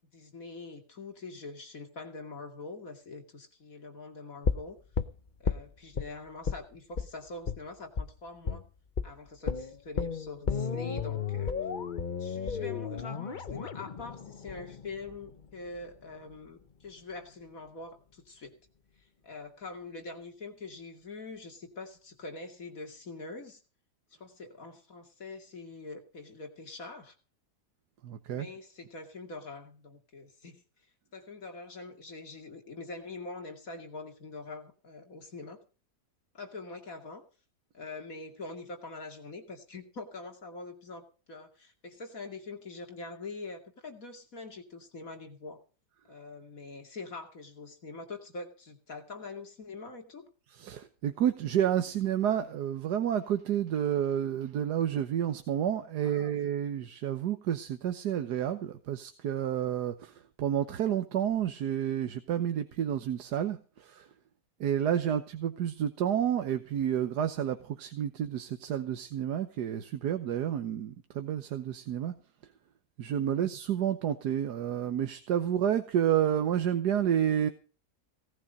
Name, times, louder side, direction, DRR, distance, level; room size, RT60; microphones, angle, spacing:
voice 1, 0.1-4.8 5.4-8.6 9.0-11.6 12.2-18.5 19.2-23.6 24.2-27.1 28.3-30.6 31.1-35.6 36.3-37.2 37.7-45.6 46.1-50.3 56.0-56.4 73.3-73.5, left 3 dB, 55° left, 4 dB, 2.9 m, -44 dB
sound 1, 4.4-6.1 6.4-6.6 6.9-7.1 7.4-7.6 8.0-8.1 8.5-8.6 9.0-9.1 9.5-15.4 15.7-15.8, left 6 dB, 40° left, 0.8 m, -33 dB
voice 2, 28.0-28.5 50.5-64.1 64.6-72.1 73.0-77.5, right 10 dB, 80° right, 9 dB, 1.5 m, -30 dB
18.0 x 10.0 x 5.2 m, 0.37 s
omnidirectional pair, 1.7 m